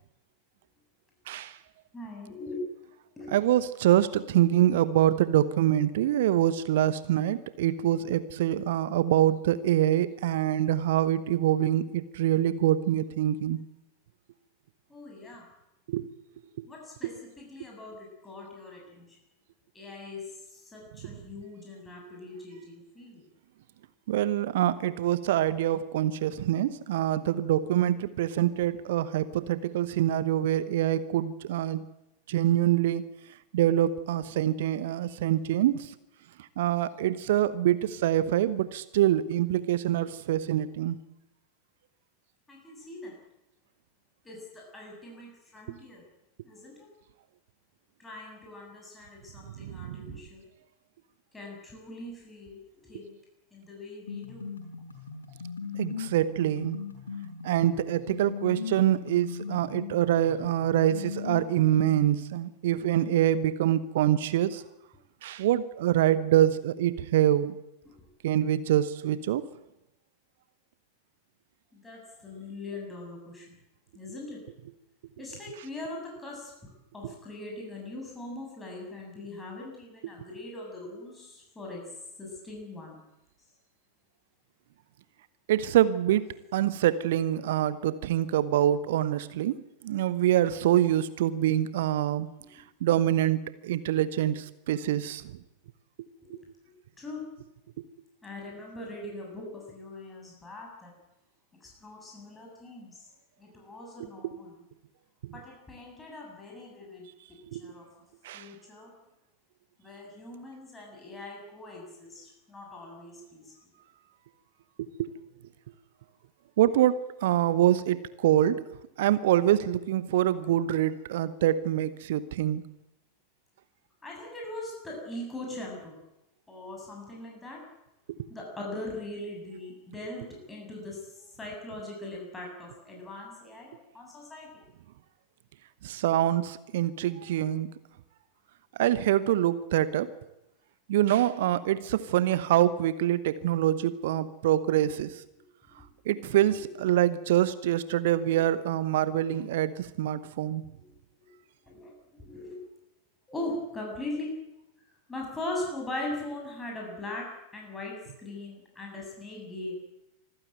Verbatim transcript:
Hi. I was just thinking about the documentary I watched last night. It was episode, uh, about the A I and how it evolving. It really got me thinking. Oh, yeah. What specifically about it caught your attention? A I is such a huge and rapidly changing field. Well, uh, it was the idea of consciousness. Uh, the documentary presented a hypothetical scenario where A I could uh, genuinely develop uh, senti- uh, sentience. Uh, it's a bit sci-fi, but still, implications are fascinating. I can see that. It's the ultimate frontier, isn't it? Trying to understand if something artificial can truly feel, think in the way we do. Exactly. And the ethical question is uh, it ari- uh, rises are immense. If an A I become conscious, what right does it have? Can we just switch off? That's the million dollar question, isn't it? It's like we are on the cusp of creating a new form of life and we haven't even agreed on the rules for existing one. It's a bit unsettling uh, to think about, honestly. You know, we are so used to being a dominant, intelligent species. True. I remember reading a book a few years back that explored similar themes. It was a novel, but it painted a very vivid picture of a future where humans and A I coexist, not always peacefully. What what uh, was it called? I'm always looking for a good read uh, that makes you think. I think it was the Eco Chamber or something like that. The other really del- delved into the psychological impact of advanced A I on society. Sounds intriguing. I'll have to look that up. You know, uh, it's funny how quickly technology uh, progresses. It feels like just yesterday we are uh, marveling at the smartphone. Oh, completely. My first mobile phone had a black and white screen and a snake game.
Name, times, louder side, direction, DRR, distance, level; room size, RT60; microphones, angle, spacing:
voice 1, 1.3-1.6 3.3-13.6 15.9-16.0 16.6-16.7 17.0-17.1 24.1-31.8 32.3-33.0 33.5-35.9 36.6-41.0 49.6-50.2 55.8-56.8 57.4-64.6 65.2-67.6 68.2-69.4 85.5-86.3 86.5-89.6 89.8-92.3 92.8-95.4 96.3-96.4 104.2-104.4 107.5-107.6 108.2-108.5 114.8-115.1 116.6-118.6 119.0-122.6 128.1-128.2 135.8-137.7 138.8-140.1 140.9-145.2 146.1-150.6, right 12 dB, 55° right, 15 dB, 1.0 m, -25 dB
voice 2, 1.9-2.7 3.2-3.4 14.9-15.5 16.7-19.2 19.7-20.2 20.5-23.2 42.5-43.1 44.2-46.0 46.4-46.9 48.0-50.4 51.3-53.1 53.5-54.5 67.8-68.1 71.7-73.5 73.9-74.4 75.2-81.8 82.2-83.0 96.2-96.3 97.0-97.2 98.2-100.9 101.6-103.1 103.4-104.6 105.3-107.0 107.5-107.9 108.3-108.9 109.8-113.5 124.0-125.9 126.5-127.6 128.3-130.2 130.5-134.5 145.4-145.5 146.3-146.7 148.3-148.4 150.7-150.9 151.2-151.3 151.7-152.6 153.3-154.3 155.1-157.3 157.5-159.8, left 2 dB, 10° left, -2 dB, 7.5 m, -41 dB
sound 1, 54.1-62.1, left 5 dB, 75° left, 5.9 m, -39 dB
25.0 x 15.0 x 9.2 m, 0.90 s
figure-of-eight pair, 90°, 0 cm